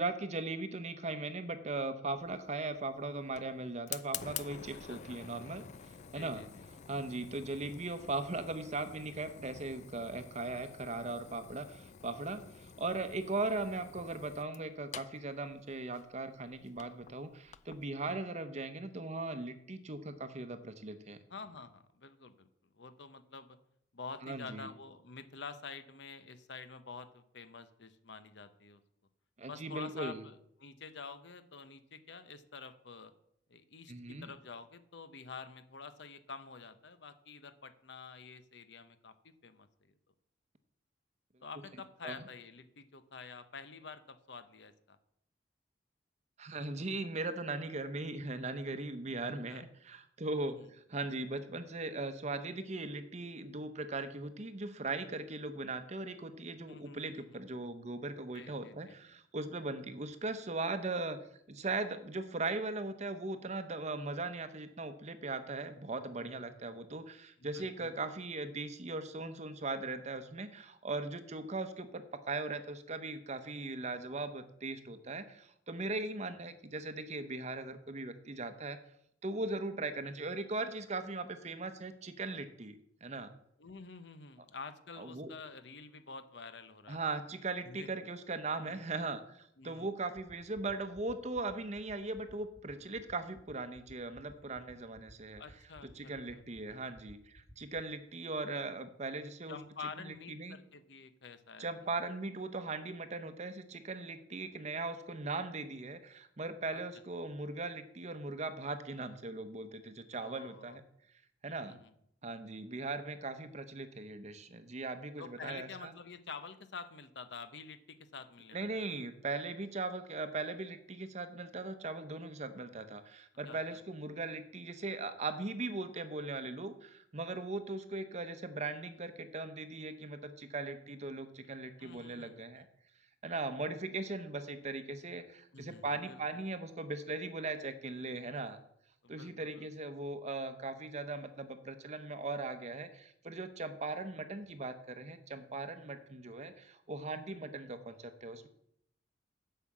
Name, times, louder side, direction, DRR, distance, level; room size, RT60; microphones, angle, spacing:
voice 1, 0.0-5.6 6.1-6.4 6.9-21.2 24.2-24.7 29.4-30.2 33.9-34.3 42.0-42.2 46.4-61.2 61.5-78.8 79.2-83.3 85.0-85.3 86.9-95.4 95.9-99.6 100.0-100.6 101.6-110.8 111.4-111.8 112.2-115.9 118.5-132.7 133.2-138.6 139.1-148.5, right 3 dB, 35° right, 10 dB, 0.8 m, -39 dB
Fire, 2.2-17.8, left 8 dB, 40° left, 0.3 m, -49 dB
voice 2, 6.1-6.5 17.9-18.2 21.3-22.5 22.7-23.6 23.9-28.8 29.5-33.1 33.5-39.1 39.4-39.7 41.4-45.0 49.2-49.6 50.4-50.7 56.7-57.4 58.3-59.0 67.4-68.0 83.6-87.0 87.6-87.9 88.6-88.8 89.6-89.9 95.4-96.4 99.5-101.7 106.7-106.8 110.1-110.8 111.6-111.9 115.2-118.8 123.5-123.8 131.8-132.6 135.5-136.2 139.0-139.7, left 4 dB, 65° left, 12 dB, 0.8 m, -48 dB
sound 1, 90.2-97.8, equal, 5° left, 1.4 m, -56 dB
8.4 x 5.7 x 7.3 m, 0.72 s
head